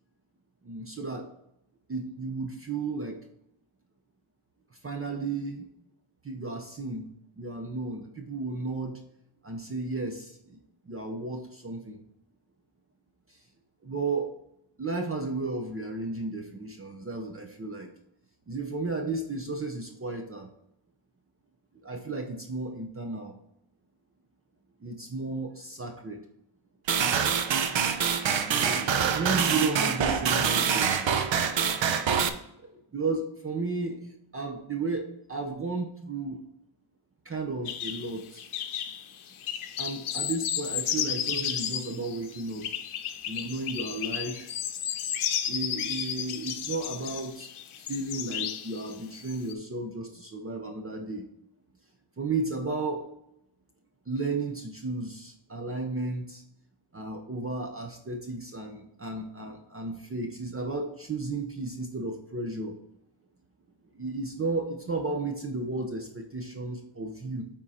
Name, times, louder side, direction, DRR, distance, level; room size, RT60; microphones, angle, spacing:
voice 1, 0.6-1.3 1.9-3.2 4.8-5.6 6.2-7.1 7.4-9.0 9.4-10.6 10.8-12.0 13.3-13.4 13.8-14.3 14.8-17.9 18.5-20.5 21.8-23.4 24.8-26.2 28.5-31.0 32.9-34.0 34.3-36.4 37.2-38.5 39.8-42.7 43.3-44.5 45.5-47.5 47.8-51.2 52.2-53.0 54.1-56.4 56.9-62.7 64.0-67.4, right 3 dB, 30° right, 3 dB, 0.6 m, -33 dB
sound 1, 26.9-32.3, right 7 dB, 65° right, 0.7 m, -25 dB
sound 2, 37.6-49.5, left 9 dB, 80° left, 0.7 m, -33 dB
8.9 x 3.8 x 4.2 m, 0.80 s
wide cardioid pair, 170°, 49 cm